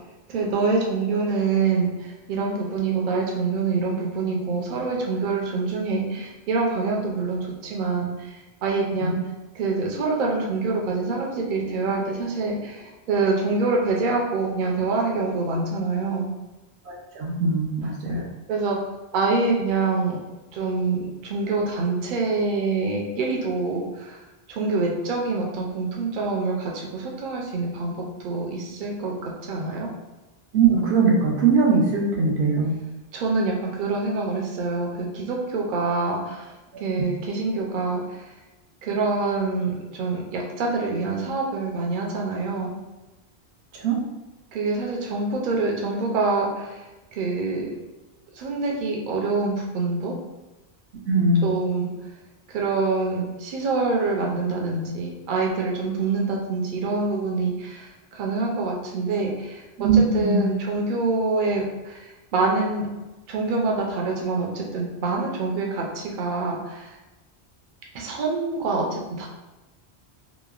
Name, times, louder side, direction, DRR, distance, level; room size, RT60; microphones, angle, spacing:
voice 1, 0.3-8.3 8.6-9.2 9.5-16.3 18.5-18.8 19.1-20.2 20.5-24.2 24.5-29.9 33.1-38.3 38.8-42.7 44.5-46.8 47.1-47.8 48.4-50.2 51.4-51.9 52.5-62.1 62.3-62.9 63.3-66.9 67.9-69.3, right 3 dB, 60° right, -1 dB, 0.6 m, -26 dB
voice 2, 17.2-18.2 30.5-32.8 43.8-44.0 51.1-51.5 59.8-60.5, right 4 dB, 80° right, -2 dB, 0.9 m, -20 dB
3.0 x 2.0 x 2.3 m, 1.1 s
omnidirectional pair, 1.1 m